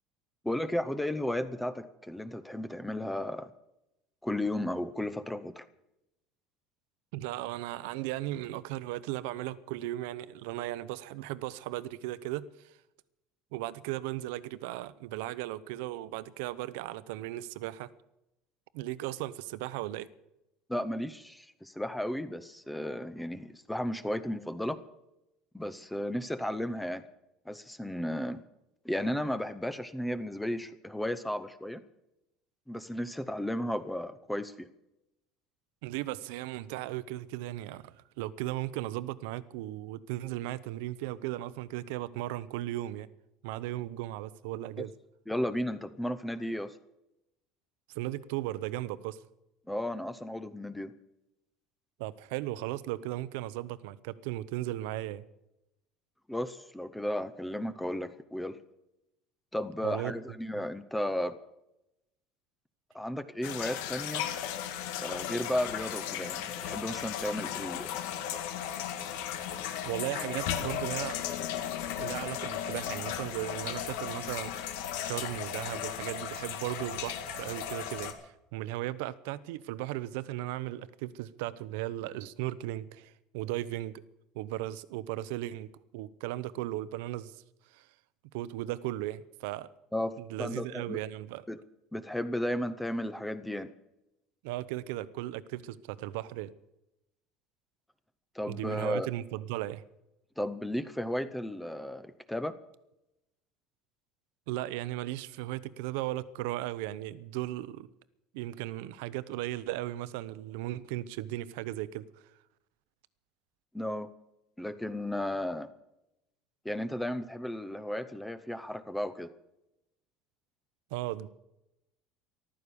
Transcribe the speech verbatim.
بقول لك إيه يا حوده، ايه الهوايات بتاعتك اللي انت بتحب تعملها كل يوم او كل فتره وفتره؟ لا، انا عندي يعني من اكتر الهوايات اللي انا بعملها كل يوم، يعني اللي انا يعني بصحى بحب اصحى بدري كده كده. وبعد كده بنزل اجري بقى بالعجله وكده، وبعد كده برجع على تمرين السباحه. ليك اصلا في السباحه ولا ايه؟ لا ماليش في السباحه قوي، بس آه، يعني السباحه مش هوايتي المفضله. بس آه، نفسي اتعلمها يعني. حاسس ان آه، يعني انا ما بحبهاش عشان هي بالنسبه لي ش- هوايه صعبه شويه. بس نفسي اتعلمها وابقى كويس فيها. دي بس هي ممتعه قوي كده كده يعني. لو كده ممكن اظبط معاك وتنزل معايا تمرين فيها وكده. انا اصلا كده كده بتمرن كل يوم يعني، ما عدا يوم الجمعه بس هو اللي بس اجازه. يلا بينا، انت بتتمرن في نادي ايه اصلا؟ في نادي اكتوبر ده جنبك اصلا. اه انا اصلا عضو في النادي ده. طب حلو، خلاص لو كده ممكن اظبط مع الكابتن وتنزل معايا يعني. خلاص لو كده هكلمك اقول لك ويلا. طب آه، حاجه خلاص. تانية، انت عندك ايه هوايات تانية آه، غير بقى الرياضة وكده؟ يعني تحب مثلا تعمل ايه؟ والله حاجات برضه لها لها علاقة بالسباحة، يعني مثلا زي إن أنا أسافر مثلا شرم ودهب والحاجات دي. بحب برضه البحر أوي كده كده. ومن الهوايات بقى بتاعتي في البحر بالذات إن أنا أعمل الأكتيفيتيز بتاعته اللي هي السنوركلينج ودايفنج وبراز وباراسيلينج والكلام ده كله والبنانز بوت وده كله يعني. ف اه فانت لذيذ أوي يعني أنا بقى. بت- بتحب دايما تعمل الحاجات دي يعني. اه كده كده كل الأكتيفيتيز بتاعت البحر يعني. طب دي من هواياتي آه، المفضلة يعني. طب ليك في هواية ال- آه، الكتابة؟ لا يعني ماليش في هواية الكتابة ولا القراءة أوي يعني. دول يمكن حاجات قليلة أوي مثلا اللي ممكن تشدني في حاجة زي كده. نو. لكن آه، يعني انت دايما بتحب الهوايات اللي هي فيها حركة بقى وكده. اه ده.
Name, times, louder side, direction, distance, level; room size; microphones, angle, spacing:
voice 1, 0.4-3.5 4.2-5.7 20.7-24.8 25.5-27.0 27.5-28.4 28.8-31.8 32.7-34.7 44.8-44.9 45.3-46.8 49.7-50.9 56.3-58.6 59.5-61.4 62.9-64.3 64.9-68.1 89.9-90.1 90.4-91.0 91.5-91.6 91.9-93.7 98.3-99.1 100.4-102.5 113.7-114.1 114.6-115.7 116.6-119.3, left 1 dB, 5° left, 0.7 m, -34 dB
voice 2, 7.1-12.8 13.5-17.9 18.7-20.1 35.8-43.1 43.4-44.9 47.9-49.2 52.0-55.2 59.8-60.1 60.6-60.7 69.8-71.2 71.9-84.0 84.3-87.3 87.7-87.9 88.3-89.7 90.2-91.4 94.4-96.5 98.5-99.8 104.5-107.9 108.3-112.1 120.9-121.3, right 15 dB, 80° right, 0.8 m, -36 dB
sound 1, 63.4-78.1, left 10 dB, 85° left, 2.0 m, -36 dB
14.5 x 13.0 x 6.9 m
cardioid pair, 165°, 0 cm